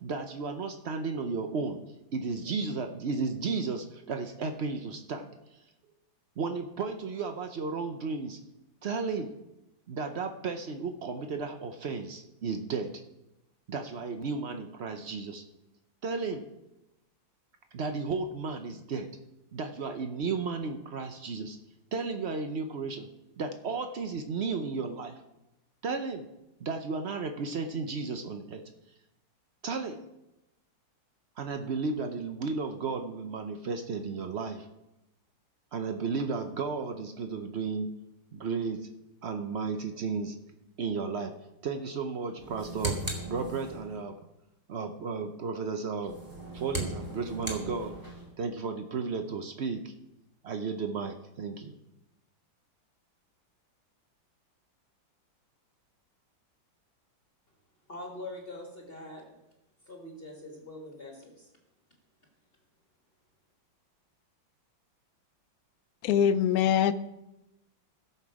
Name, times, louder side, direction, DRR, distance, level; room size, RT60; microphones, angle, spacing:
voice 1, 0.0-5.3 6.4-8.4 8.8-9.3 9.9-12.9 13.7-15.4 16.0-16.4 17.7-19.1 19.5-21.6 21.9-23.1 23.4-25.2 25.8-26.3 26.6-28.6 29.6-30.0 31.4-34.7 35.7-37.9 38.3-38.8 39.2-40.4 40.8-41.3 41.6-43.0 43.2-44.2 44.7-46.2 46.5-47.9 48.4-49.9 50.4-51.7, right 4 dB, 75° right, 6 dB, 0.6 m, -33 dB
sound 1, 42.4-44.0 46.0-48.3, right 2 dB, 10° right, 2.0 m, -37 dB
voice 2, 57.9-59.2 59.9-61.5, left 1 dB, 30° left, 0 dB, 1.9 m, -43 dB
voice 3, 66.0-66.9, left 9 dB, 70° left, 13 dB, 0.8 m, -23 dB
16.5 x 7.1 x 4.8 m, 0.92 s
omnidirectional pair, 2.1 m